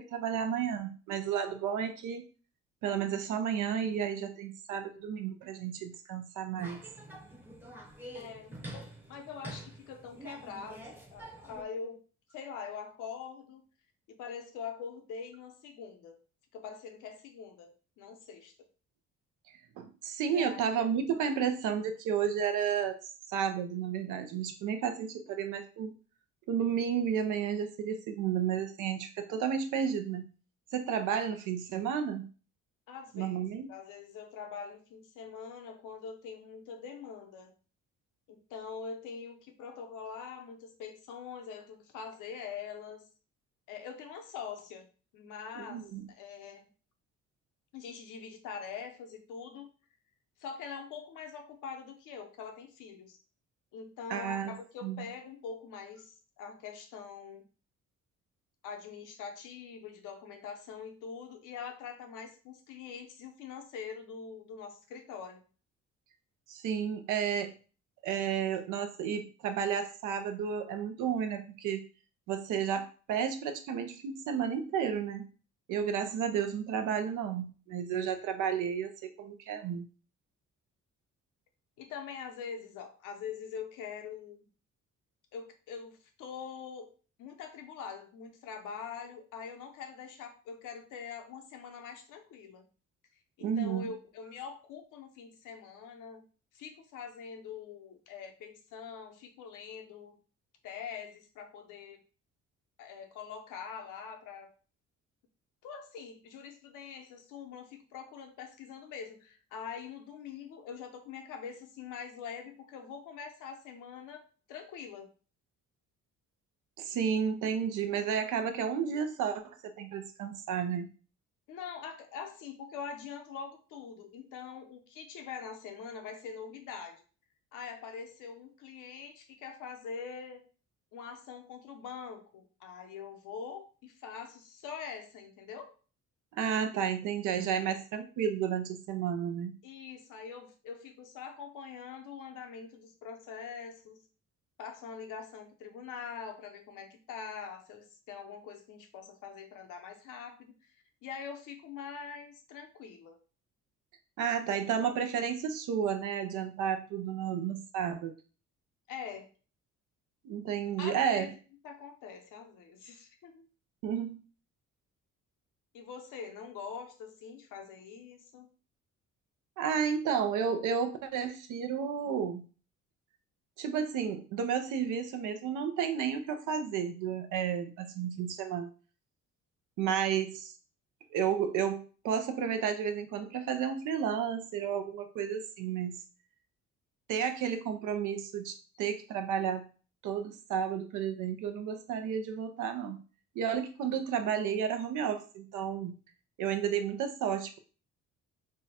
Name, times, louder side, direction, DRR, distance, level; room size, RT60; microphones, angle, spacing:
voice 1, 0.0-2.3 2.8-6.8 19.8-25.9 26.5-30.3 30.7-32.3 33.1-33.7 45.6-46.0 54.1-54.5 54.8-55.0 66.5-67.5 68.0-71.8 72.3-75.3 75.7-79.9 93.4-93.9 116.8-120.9 136.3-139.6 154.2-158.1 160.2-161.3 163.8-164.2 169.6-172.5 173.6-178.7 179.8-180.5 181.1-186.0 187.1-189.7 190.0-193.0 193.4-196.0 196.4-197.6, right 8 dB, 90° right, 8 dB, 0.7 m, -32 dB
sound 1, 6.6-11.6, right 1 dB, 5° right, 0.7 m, -47 dB
voice 2, 8.1-12.0 12.3-13.6 14.1-16.2 16.5-18.5 20.3-20.8 32.9-37.5 38.3-43.1 43.7-44.9 45.1-46.7 47.7-49.7 50.4-53.2 53.7-57.4 58.6-65.4 81.8-84.4 85.3-86.9 87.2-92.6 93.4-96.3 96.5-100.2 100.6-102.0 102.8-104.5 105.6-115.1 121.5-127.0 127.5-130.4 130.9-135.7 139.6-144.0 144.6-150.5 151.0-153.2 158.9-159.3 160.8-161.4 161.6-163.5 165.7-168.5, left 6 dB, 90° left, 5 dB, 0.8 m, -44 dB
3.6 x 2.2 x 4.2 m, 0.37 s
cardioid pair, 90°, 30 cm